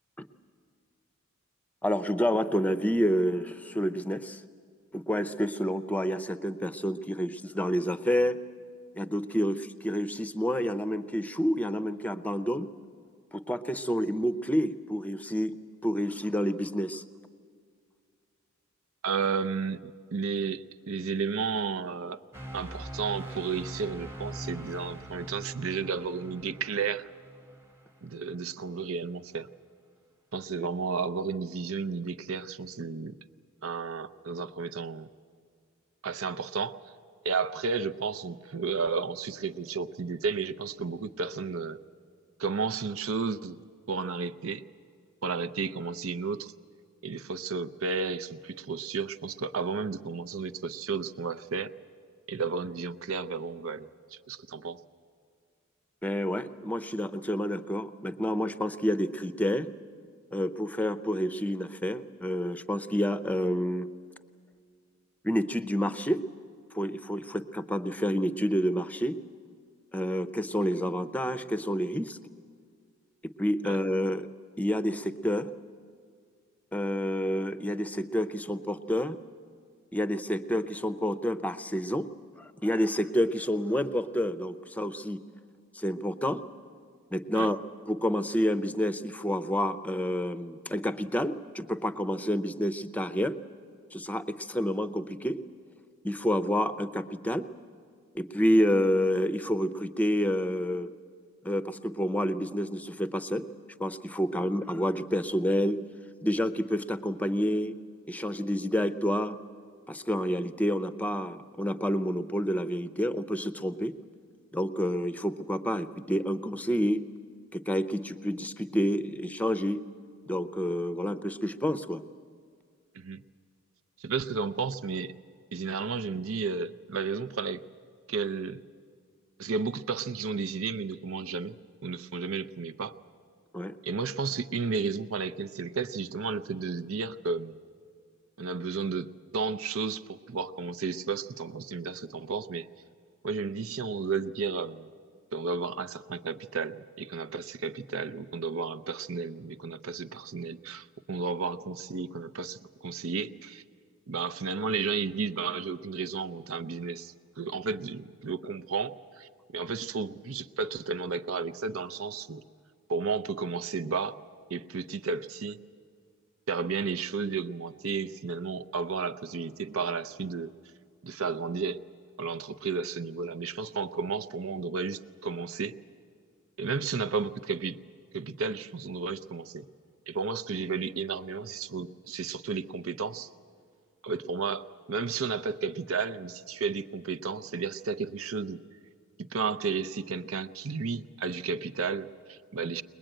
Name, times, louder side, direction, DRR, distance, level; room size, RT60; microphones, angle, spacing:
voice 1, 1.8-4.4 4.9-8.4 8.9-12.7 13.3-15.6 15.8-17.0 56.0-59.7 60.3-63.9 65.2-66.3 66.7-69.2 69.9-72.2 73.2-74.3 74.6-75.5 76.7-79.2 79.9-82.1 82.4-85.2 85.7-86.4 87.1-87.6 87.9-93.4 93.9-95.4 96.0-97.5 98.1-100.9 101.4-103.5 103.8-105.8 106.2-107.8 108.1-109.4 109.9-114.0 114.5-117.1 117.5-119.8 120.3-122.0 133.5-133.8, equal, 5° left, 11 dB, 0.6 m, -29 dB
voice 2, 19.0-22.2 22.5-27.1 28.0-29.5 30.3-33.2 33.6-35.1 36.0-36.8 37.2-41.8 42.4-43.6 43.9-44.6 45.2-46.5 47.0-51.7 52.3-54.8 73.6-73.8 87.3-87.5 122.9-123.2 124.0-125.1 125.5-127.6 128.1-128.6 129.4-131.5 131.8-132.9 133.8-137.5 138.4-139.1 139.3-142.7 143.2-144.9 145.3-153.6 154.1-162.4 162.9-164.2 164.5-165.6 166.5-170.5 171.0-171.8 172.2-175.7 176.6-177.8 178.1-179.7 180.1-183.3 184.0-188.6 189.2-192.8, right 5 dB, 75° right, 12 dB, 0.6 m, -32 dB
sound 1, 22.3-28.5, equal, 10° right, 1.1 m, -43 dB
21.5 x 21.0 x 9.0 m, 2.1 s
head